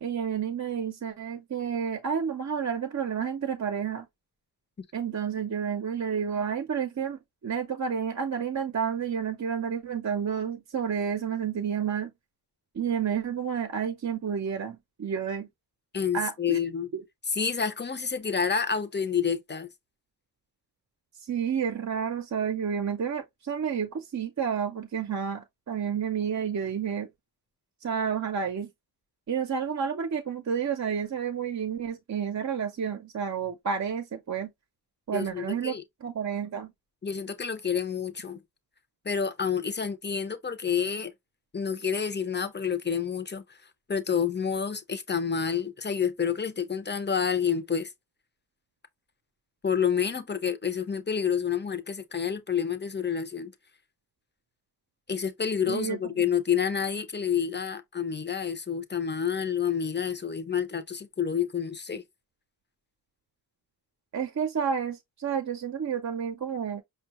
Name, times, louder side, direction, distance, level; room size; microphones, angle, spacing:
voice 1, 0.0-4.1 4.9-12.1 12.7-15.5 16.1-16.6 16.9-17.0 21.2-27.1 27.8-28.7 29.3-34.5 35.1-35.8 36.0-36.7 55.7-56.0 64.1-66.8, right 7 dB, 45° right, 0.6 m, -30 dB
voice 2, 15.9-16.9 17.3-19.7 35.1-35.8 37.0-38.4 39.0-41.1 41.5-43.6 43.9-47.9 49.6-53.5 55.1-62.0, left 7 dB, 25° left, 0.6 m, -29 dB
5.3 x 2.3 x 2.9 m
wide cardioid pair, 115°, 39 cm